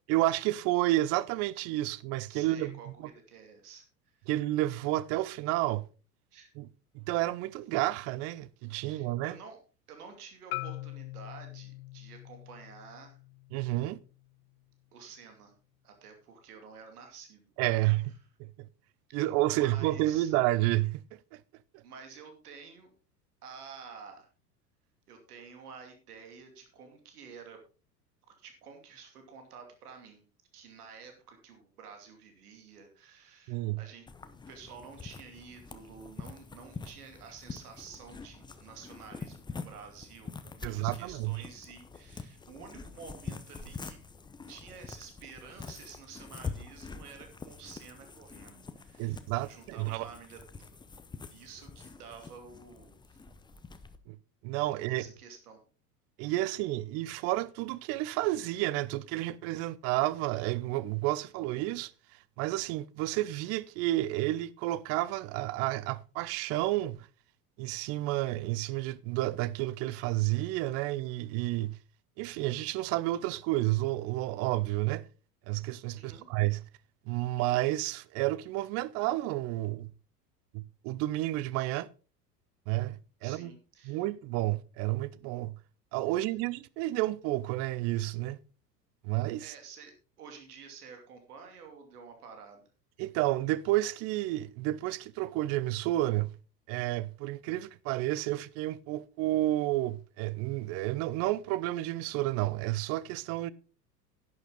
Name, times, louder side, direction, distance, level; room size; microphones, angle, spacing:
voice 1, 0.1-3.1 4.3-5.9 6.6-6.7 6.9-9.4 13.5-14.0 17.6-18.1 18.4-18.7 19.1-21.0 21.3-21.4 21.7-21.8 33.5-33.8 40.6-41.4 49.0-50.1 54.1-54.2 54.4-55.0 56.2-61.9 62.4-67.1 67.6-71.8 72.2-75.0 75.5-76.6 77.1-79.9 80.5-81.9 82.7-83.5 83.8-85.6 85.9-88.4 89.0-89.5 93.0-96.3 96.7-103.5, right 16 dB, 30° right, 0.5 m, -30 dB
voice 2, 2.3-3.8 4.2-4.3 6.3-6.5 8.8-9.6 9.9-13.2 14.9-15.5 15.8-17.4 19.1-20.3 21.8-22.9 23.4-24.3 25.1-27.6 28.4-30.2 30.5-34.1 34.5-44.0 44.5-50.4 51.3-53.0 54.9-55.6 56.2-56.3 76.0-76.3 83.2-84.0 86.1-86.2 89.4-92.6, right 6 dB, 65° right, 2.8 m, -50 dB
Marimba xylophone, 10.5-14.7, left 21 dB, 40° left, 0.5 m, -43 dB
sound 1, 34.1-54.0, left 4 dB, 10° left, 0.8 m, -45 dB
11.0 x 9.4 x 3.9 m
figure-of-eight pair, 80°, 49 cm